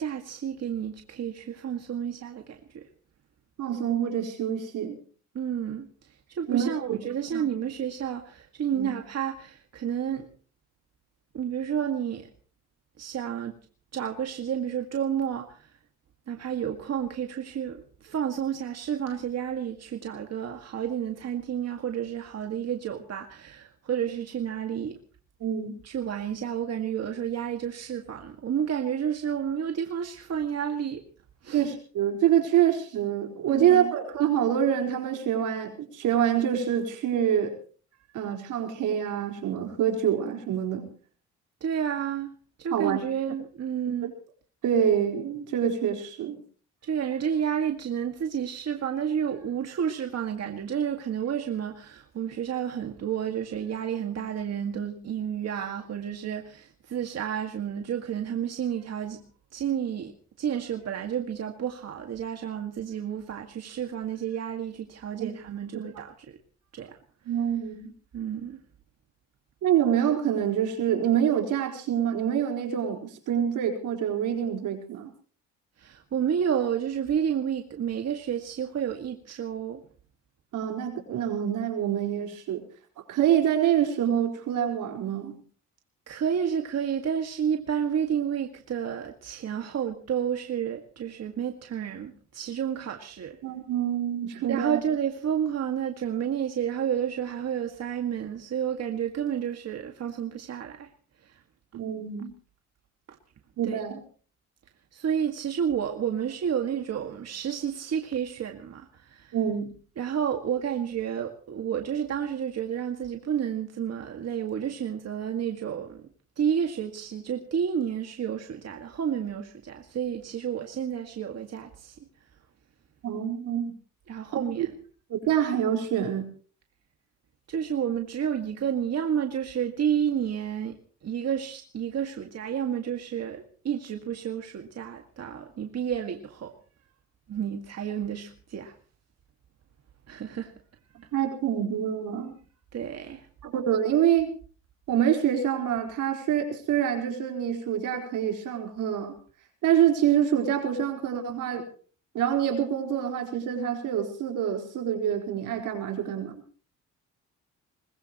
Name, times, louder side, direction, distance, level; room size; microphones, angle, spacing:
voice 1, 0.0-2.9 5.3-5.9 6.3-10.3 11.3-12.3 13.0-13.6 13.9-15.7 16.3-25.0 25.8-31.0 31.4-31.6 33.5-33.9 41.6-42.3 42.6-44.1 46.8-59.2 59.5-60.1 60.4-66.1 66.7-67.0 68.1-68.6 75.8-79.8 86.1-93.4 94.5-100.9 101.2-101.4 103.6-103.8 104.9-109.3 110.0-116.1 116.4-122.0 124.1-124.7 127.5-136.5 137.3-138.7 140.1-140.5 142.7-143.3, right 8 dB, 55° right, 2.0 m, -30 dB
voice 2, 3.6-5.0 6.5-7.0 7.3-7.5 8.7-8.9 25.4-25.8 31.5-37.5 38.1-40.9 42.7-43.0 44.0-44.1 44.6-46.4 65.2-65.3 67.3-67.9 69.6-75.1 80.5-82.6 83.0-85.4 93.4-94.8 101.7-102.3 103.6-104.0 109.3-109.7 123.0-123.7 124.3-124.7 125.1-126.3 141.1-142.3 143.4-144.3 144.9-149.1 149.6-151.6 152.1-156.3, right 9 dB, 85° right, 4.4 m, -26 dB
22.0 x 20.5 x 3.1 m
cardioid pair, 90°, 30 cm